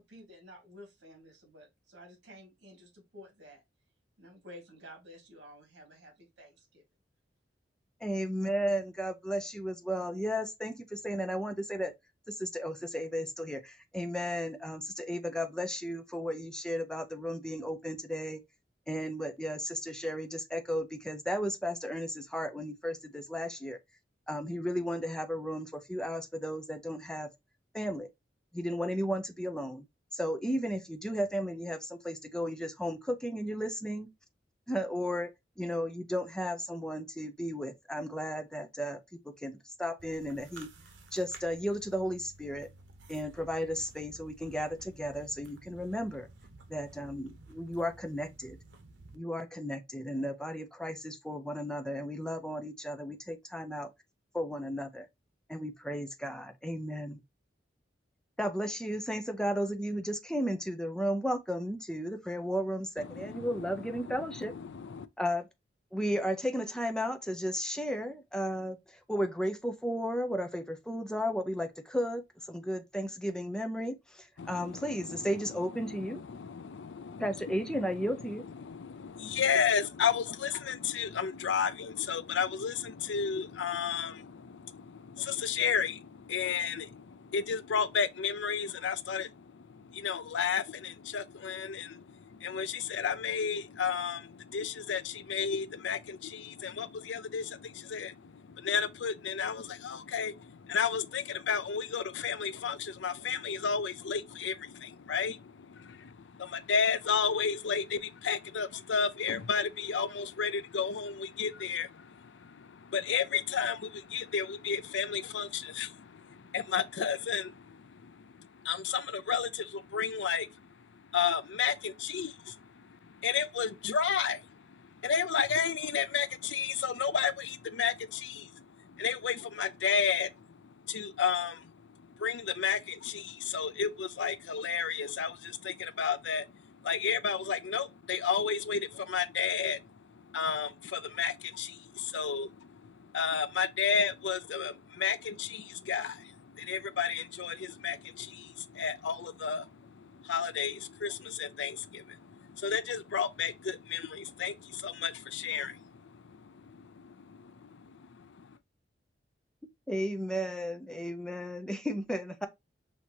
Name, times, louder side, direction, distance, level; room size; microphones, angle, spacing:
voice 1, 0.1-3.6 4.2-6.8, equal, 70° right, 2.3 m, -52 dB
voice 2, 8.0-11.9 12.3-18.4 18.9-23.8 24.3-27.3 27.7-28.1 28.5-29.9 30.1-34.1 34.7-35.3 35.6-40.7 41.1-42.7 43.1-46.3 46.7-48.6 49.1-53.9 54.3-55.1 55.5-57.2 58.4-64.6 65.2-65.5 65.9-68.8 69.1-76.2 77.2-78.4 159.9-162.5, equal, 5° left, 0.5 m, -34 dB
sound 1, 40.0-49.2, right 2 dB, 85° right, 1.0 m, -54 dB
voice 3, 63.0-65.1 74.4-77.2 77.7-158.6, left 6 dB, 85° left, 0.5 m, -33 dB
6.1 x 2.8 x 2.8 m
head